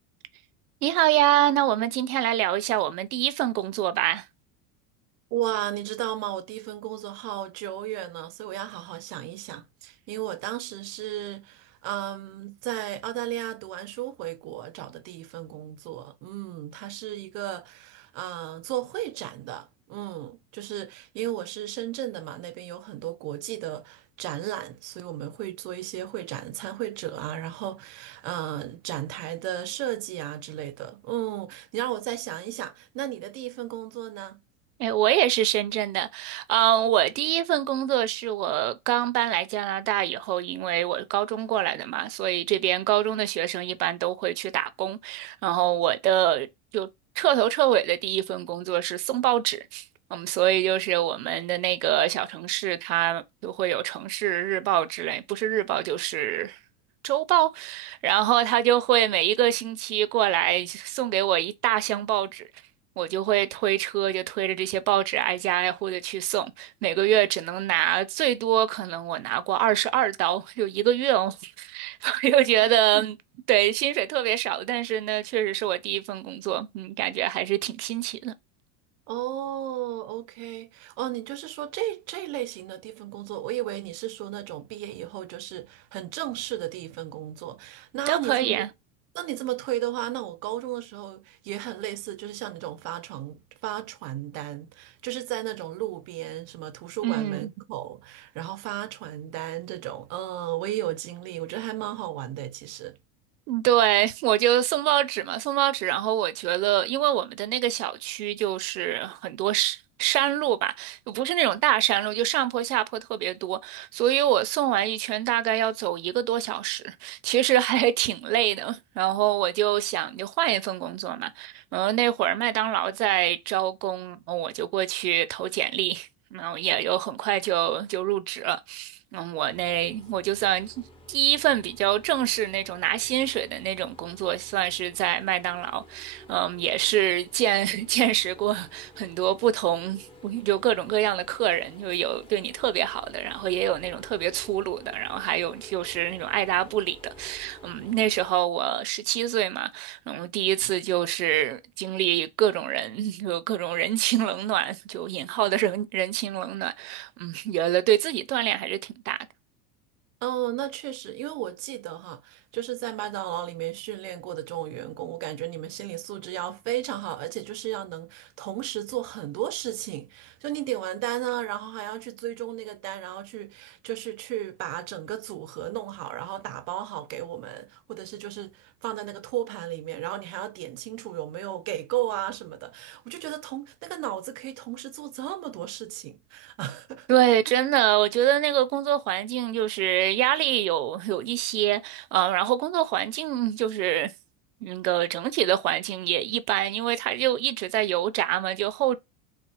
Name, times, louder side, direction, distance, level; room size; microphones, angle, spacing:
voice 1, 0.8-4.2 34.8-46.5 46.7-46.9 47.2-49.8 50.1-56.6 57.0-62.4 63.0-73.2 73.5-78.3 88.1-88.7 97.0-97.5 103.5-159.2 187.1-194.1 194.6-199.0, right 14 dB, 85° right, 0.6 m, -25 dB
voice 2, 5.3-34.4 72.6-73.1 79.1-88.7 89.1-103.0 160.2-187.1, right 14 dB, 40° right, 0.4 m, -34 dB
sound 1, 129.5-148.3, equal, 15° left, 0.5 m, -51 dB
4.1 x 2.1 x 2.9 m
supercardioid pair, 140°, 44 cm